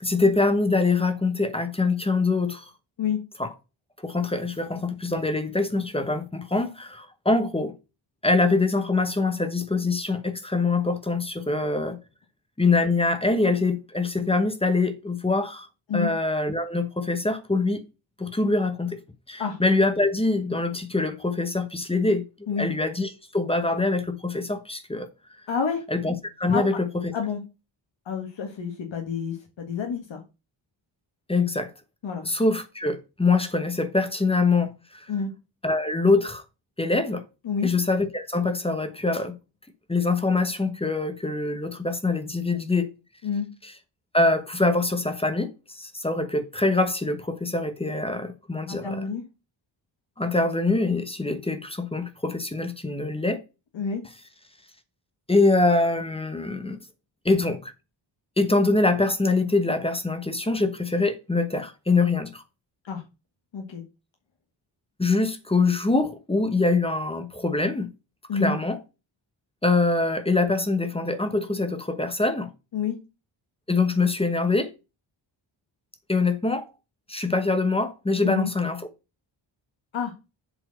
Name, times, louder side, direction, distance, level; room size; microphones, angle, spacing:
voice 1, 0.0-2.7 3.4-3.5 4.0-7.7 8.2-12.0 12.6-15.7 15.9-17.8 18.2-19.0 19.3-22.2 22.6-25.1 25.9-27.1 31.3-31.7 32.2-35.1 35.6-36.4 36.8-37.2 37.6-39.4 39.9-42.9 44.1-49.0 50.2-53.4 55.3-56.8 57.2-57.7 58.4-62.4 65.0-67.9 68.3-68.8 69.6-72.5 73.7-74.7 76.1-76.7 77.1-78.9, left 3 dB, 10° left, 1.0 m, -24 dB
voice 2, 25.5-25.8 26.5-26.6 27.1-27.4 28.0-30.2 32.0-32.2 35.1-35.3 37.4-37.7 43.2-43.5 48.7-49.2 53.7-54.0 62.8-63.0 63.5-63.8 68.3-68.6 72.7-72.9 78.2-78.5 79.9-80.1, left 6 dB, 70° left, 1.7 m, -28 dB
7.8 x 4.4 x 6.4 m
wide cardioid pair, 155°, 47 cm